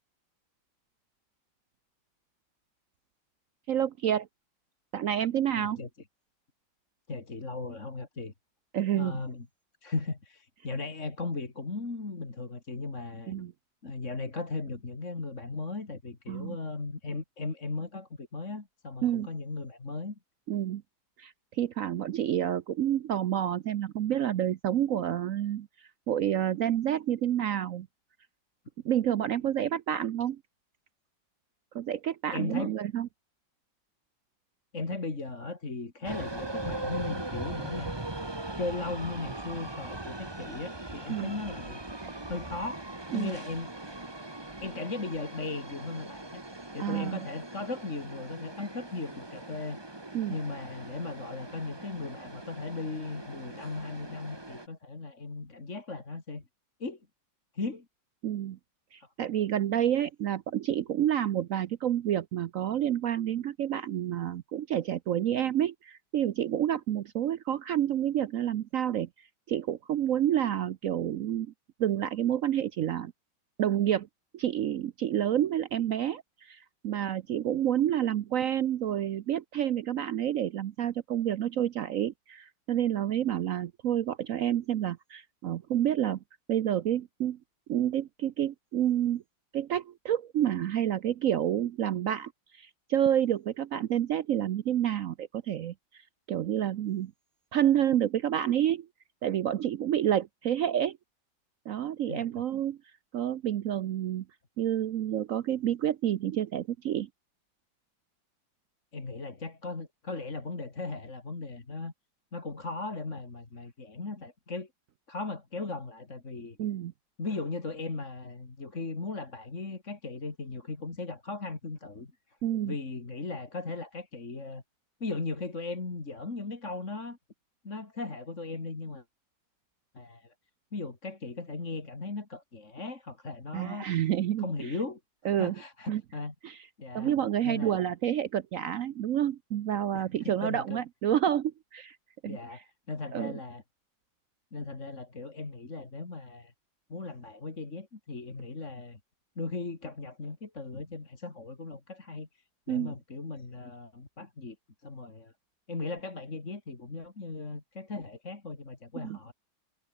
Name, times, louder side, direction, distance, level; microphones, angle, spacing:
voice 1, 3.7-4.3 4.9-5.8 8.7-9.2 13.3-13.5 16.3-16.6 19.0-19.3 20.5-20.8 21.2-25.7 26.1-27.9 28.8-30.4 31.7-33.1 41.1-41.3 43.1-43.3 46.8-47.3 50.1-50.4 58.2-58.6 58.9-69.1 69.5-71.5 71.8-73.1 73.6-74.1 74.3-86.2 86.5-87.4 87.7-89.2 89.5-95.7 96.3-97.1 97.5-98.9 99.2-101.0 101.7-102.8 103.1-104.2 104.6-107.1 116.6-116.9 122.4-122.7 133.5-134.7 135.2-135.5 135.9-136.0 136.4-136.6 136.9-142.0 142.2-142.4 143.1-143.4 152.7-152.9 159.0-159.2, right 10 dB, 75° right, 0.7 m, -29 dB
voice 2, 5.5-5.9 7.1-8.3 9.0-9.5 9.8-13.4 13.8-20.2 32.3-32.7 34.7-37.9 38.6-41.8 42.2-42.9 43.1-43.7 44.6-46.4 46.7-49.8 50.3-56.4 56.8-57.0 57.5-57.9 59.0-59.1 102.1-102.4 108.9-111.9 112.3-114.7 115.1-116.6 117.2-122.1 122.6-124.6 125.0-127.2 127.6-129.0 129.9-130.3 130.7-133.9 134.4-135.0 135.4-136.3 136.8-137.1 137.4-137.8 139.9-140.8 142.2-143.6 144.5-146.5 146.9-149.0 149.4-152.3 152.7-154.6 154.8-155.3 155.7-159.3, left 3 dB, 35° left, 3.1 m, -37 dB
sound 1, 36.0-54.7, right 2 dB, 15° right, 1.8 m, -40 dB
omnidirectional pair, 2.1 m